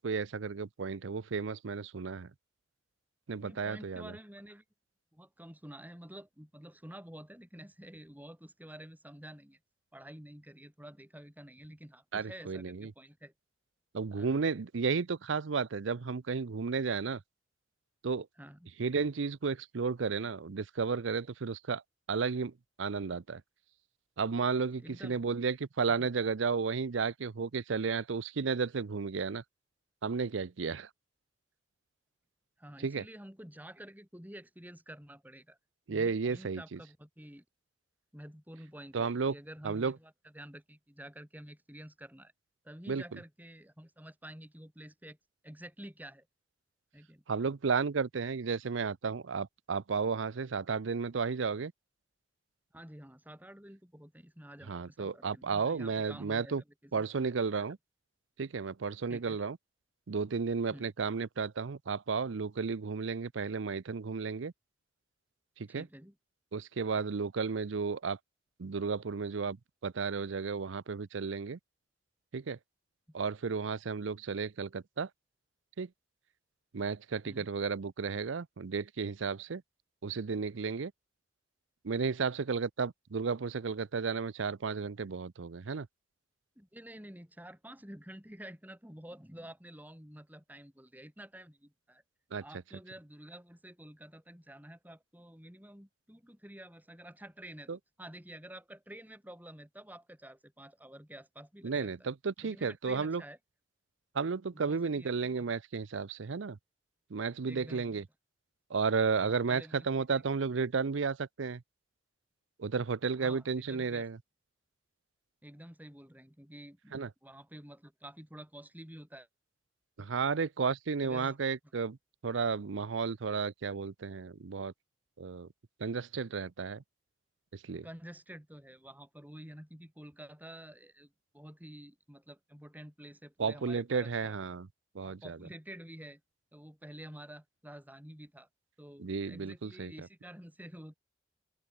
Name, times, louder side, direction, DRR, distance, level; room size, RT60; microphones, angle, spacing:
voice 1, 0.0-2.3 3.3-4.1 12.1-12.9 13.9-17.2 18.0-18.3 18.8-21.8 22.1-22.5 22.8-23.4 24.2-29.4 30.0-30.9 32.8-33.0 35.9-36.8 38.9-39.3 39.6-39.9 42.9-43.2 47.3-51.7 54.7-56.6 56.9-57.8 58.4-59.6 60.1-64.5 65.6-65.9 66.5-68.2 68.6-69.6 69.8-71.6 72.3-72.6 73.1-75.1 75.8-75.9 76.7-79.6 80.0-80.9 81.8-85.9 92.3-92.4 97.7-97.8 101.6-103.2 104.1-106.6 107.1-108.0 108.7-111.6 112.6-114.2 116.9-117.1 120.0-122.0 122.2-124.7 125.2-125.5 125.8-126.8 127.7-127.8 133.4-134.7 134.9-135.4 139.0-139.9, right 5 dB, 85° right, 0.6 m, -33 dB
voice 2, 3.4-4.6 5.1-9.6 9.9-13.3 14.1-14.3 18.4-18.7 24.8-25.3 25.9-26.1 32.6-35.6 35.9-37.4 38.1-42.3 42.6-45.2 45.4-46.3 46.9-47.2 52.7-57.7 59.1-59.4 60.7-60.9 65.7-66.2 77.2-77.5 86.6-92.0 92.4-102.1 102.4-103.4 104.5-105.6 107.5-108.0 109.2-110.3 113.2-114.1 115.4-119.3 120.0-120.1 121.0-121.4 127.8-134.4 135.0-136.2 136.5-138.5 138.8-140.9, right 1 dB, 10° right, 3.9 m, -50 dB
open air
head